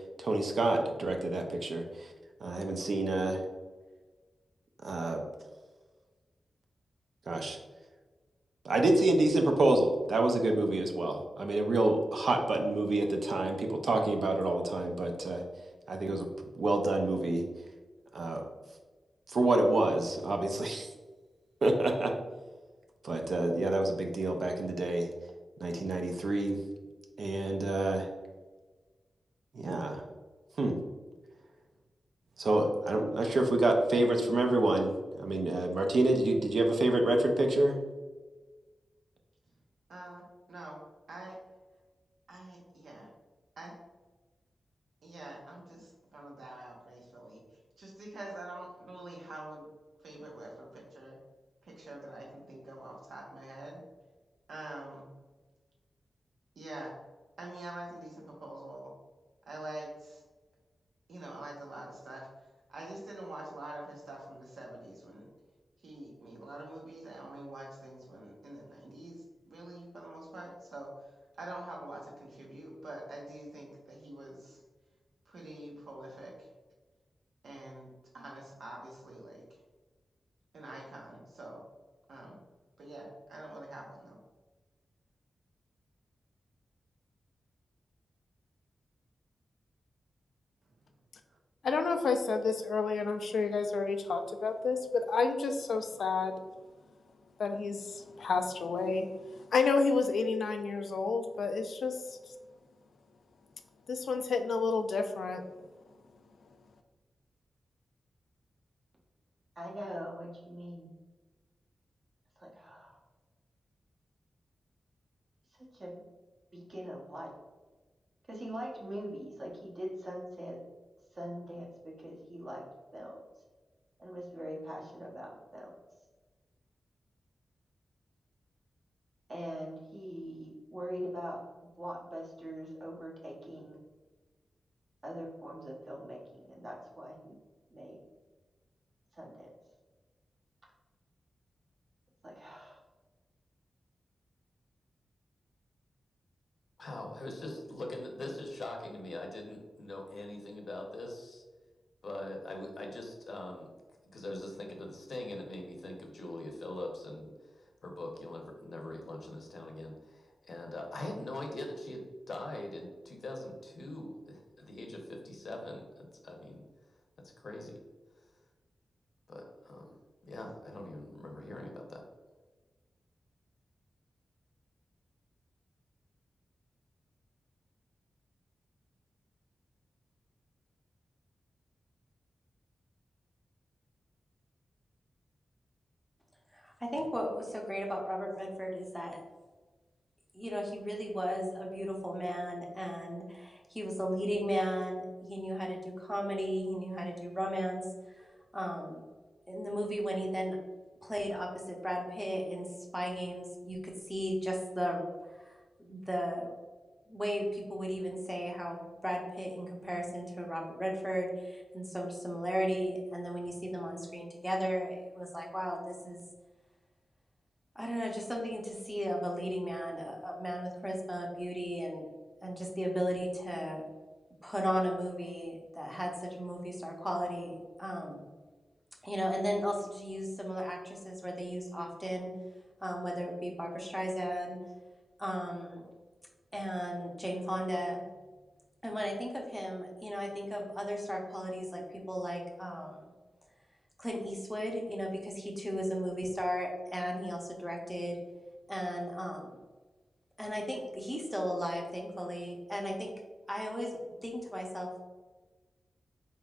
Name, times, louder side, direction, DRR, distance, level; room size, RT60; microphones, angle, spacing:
voice 1, 0.2-2.1 2.4-3.4 4.8-5.2 7.3-7.6 8.6-15.4 15.9-16.3 16.6-17.4 18.1-18.4 19.3-20.9 21.6-22.1 23.0-25.1 25.6-26.6 27.2-28.1 29.5-30.0 30.6-30.8 32.4-37.8, right 2 dB, 65° right, 4 dB, 0.5 m, -28 dB
voice 2, 39.9-40.8 41.1-41.4 42.3-43.1 43.6-43.7 45.0-47.4 47.8-49.7 50.0-51.2 51.6-53.8 54.5-55.1 56.6-56.9 57.4-58.9 59.5-60.2 61.1-62.3 62.7-65.3 65.8-71.1 71.4-74.6 75.3-76.5 77.4-79.6 80.5-81.6 82.1-82.4 82.8-84.2, right 1 dB, 80° right, -1 dB, 0.9 m, -46 dB
voice 3, 91.6-96.3 97.4-99.1 99.5-102.0 103.9-105.4, left 4 dB, 85° left, 7 dB, 0.3 m, -30 dB
voice 4, 109.6-110.9 112.4-113.0 115.6-116.0 116.5-117.3 118.3-120.6 121.1-122.6 122.9-123.2 124.0-125.7 129.3-131.4 131.8-133.8 135.0-136.2 136.5-137.4 137.7-138.0 139.2-139.5 142.2-142.8, equal, 40° right, -3 dB, 0.9 m, -42 dB
voice 5, 146.8-151.4 152.0-153.7 154.1-166.6 167.2-167.8 169.3-170.0 170.2-172.0, left 1 dB, 60° left, 2 dB, 0.7 m, -43 dB
voice 6, 186.5-189.2 190.3-197.8 198.2-198.3 198.5-199.0 199.5-200.6 201.0-202.7 202.9-205.0 205.4-205.5 205.8-206.5 207.1-216.2 217.8-222.1 222.4-223.8 224.4-228.3 229.0-232.3 232.8-234.6 235.2-235.9 236.5-238.0 238.8-243.1 244.0-248.2 248.7-249.5 250.4-253.1 253.5-255.0, equal, ahead, 0 dB, 0.7 m, -36 dB
4.1 x 3.7 x 2.4 m, 1.3 s
wide cardioid pair, 150°, 0 cm